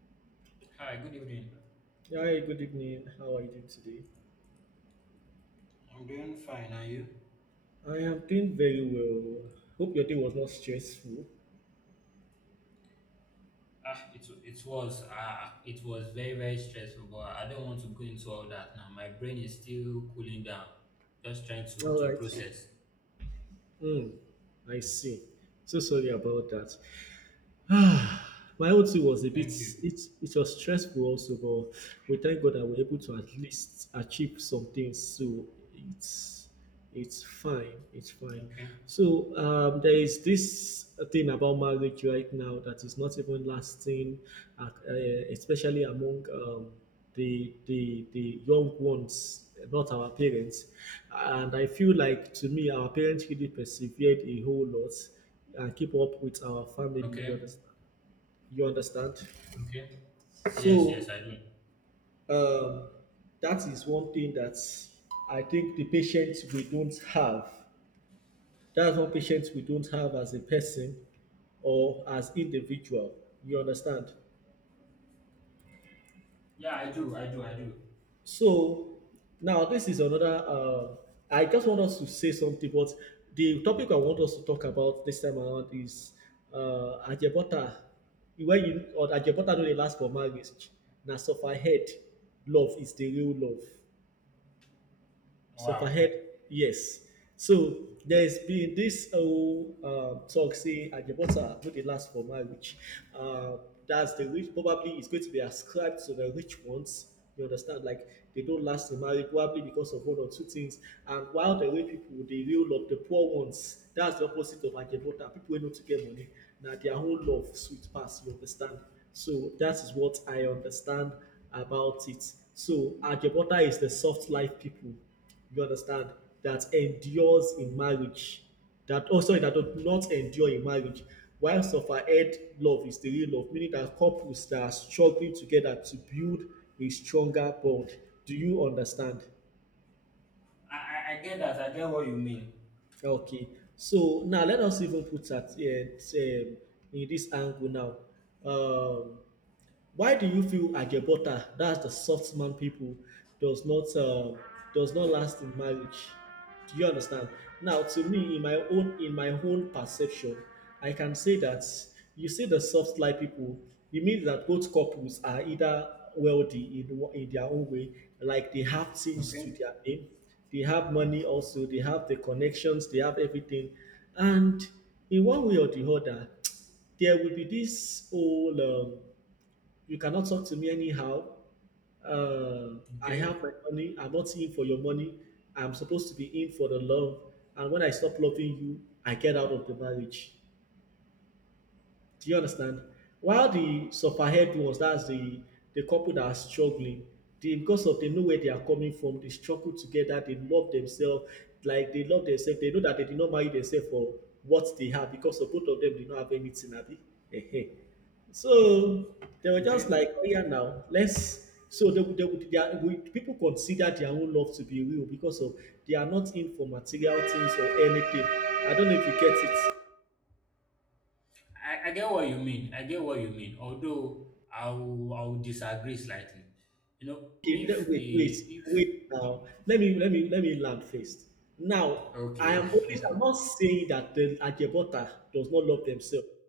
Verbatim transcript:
Hi, good evening. Hi, good evening. How are you doing today? I'm doing fine. Are you? I am doing very well. Hope your day was not stressful. Ah, it it was ah it was very very stressful, but I don't want to go into all that now. My brain is still cooling down, just trying to All to right. process. Hmm. I see. So sorry about that. My own too was a bit. Thank you. It it was stressful also, but we thank God that we're able to at least achieve some things. So it's it's fine. It's fine. Okay. So um, there is this thing about marriage right now that is not even lasting, uh, uh, especially among um, the the the young ones, not our parents. And I feel like to me, our parents really persevered a whole lot and keep up with our family. You Okay. understand? You understand? Okay. Yes, yes, So I do. um, that is one thing that I think the patients we don't have. That's one patience we don't have as a person or as individual. You understand? Yeah, I do. I do. I do. So now this is another. Uh, I just want us to say something, but the topic I want us to talk about this time around is uh, Ajebota. When you or Ajebota don't dey last for marriage. Now suffer head, love is the real love. Suffer Wow. head, yes. So there's been this whole uh, talk say Ajebota no dey last for marriage. Uh, that's the rich probably is going to be ascribed to the rich ones. You understand? Like they don't last in marriage probably because of one or two things. And while the rich people they real love the poor ones, that's the opposite of Ajebota. People wey no to get money. Now their whole love sweet pass, you understand? So that is what I understand about it. So Ajebota is the soft life people, you understand, that endures in marriage, that also that do not endure in marriage, while suffered love is the real love, meaning that couples that are struggling together to build a stronger bond. Do you understand? I, I I get that. I get what you mean. Okay, so now let us even put that uh, um, in this angle now. um, Why do you feel Ajebota, that's the soft man people, does not uh, does not last in marriage? Do you understand? Now, to me, in my own in my own perception, I can say that you see the soft life people. It means that both couples are either wealthy in one- in their own way, like they have things to Okay. their name, they have money also, they have the connections, they have everything, and in one way or the other, there will be this whole um, you cannot talk to me anyhow. Uh, I have Okay. my money. I'm not in for your money. I'm supposed to be in for the love. And when I stop loving you, I get out of the marriage. Do you understand? While the sufferhead ones, that's the the couple that are struggling, they because of they know where they are coming from, they struggle together, they love themselves, like they love themselves, they know that they did not marry themselves for what they have because of both of them did not have anything, Abby. So they were just Okay. like, oh yeah, now let's. So they, they, they are, we, people consider their own love to be real because of they are not in for material things or anything. I don't know if you get it. I, I get what you mean. I get what you mean. Although I will I will disagree slightly. You know, Okay, let- if wait, wait, the if wait. Now, let me let me let me land first. Now, I okay. am only I'm not saying that the Ajebota does not love themselves.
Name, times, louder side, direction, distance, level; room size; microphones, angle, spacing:
voice 1, 0.7-1.7 5.9-7.2 12.5-12.9 13.8-20.7 21.2-22.7 29.3-29.7 38.3-38.8 57.0-57.5 59.6-59.9 60.6-61.4 74.8-74.9 75.7-75.9 76.6-77.8 95.5-96.0 103.2-103.5 140.7-142.6 155.0-155.1 157.7-157.8 169.1-169.5 182.9-183.4 209.6-209.9 221.5-224.2 224.5-226.6 227.0-228.8 232.1-233.1, equal, 5° left, 1.8 m, -38 dB
voice 2, 2.1-4.0 7.8-9.5 9.8-11.2 21.8-22.4 23.2-23.3 23.8-24.2 24.7-25.2 25.7-27.2 27.7-33.6 33.9-35.5 35.7-36.4 36.9-38.4 38.9-46.7 47.2-55.1 55.5-57.4 58.5-59.6 60.4-61.0 62.3-63.0 63.4-67.6 68.8-71.0 71.6-73.1 73.4-74.1 78.3-79.0 79.4-81.0 81.3-86.1 86.5-87.8 88.4-90.5 91.0-92.0 92.5-93.6 95.8-96.1 96.5-97.0 97.4-103.6 103.9-107.0 107.4-108.0 108.4-116.3 116.6-118.8 119.2-121.2 121.5-122.3 122.6-125.0 125.5-126.1 126.4-128.4 128.9-136.5 136.8-138.0 138.3-139.2 143.0-146.6 146.9-148.0 148.4-149.2 150.0-154.4 154.7-156.1 156.7-160.4 160.8-161.9 162.2-163.6 163.9-167.9 168.2-170.0 170.5-174.7 175.1-176.6 177.0-179.0 179.9-181.4 182.0-185.2 185.6-187.3 187.6-190.3 192.2-192.9 193.2-195.4 195.8-197.1 197.4-204.2 204.4-207.0 207.3-207.7 208.3-209.1 209.4-211.4 211.7-215.5 215.9-219.7 227.4-228.4 228.7-231.1 231.6-236.2, right 3 dB, 40° right, 0.6 m, -29 dB
Trumpet, 154.3-161.6, right 4 dB, 70° right, 3.4 m, -50 dB
16.5 x 13.5 x 5.1 m
head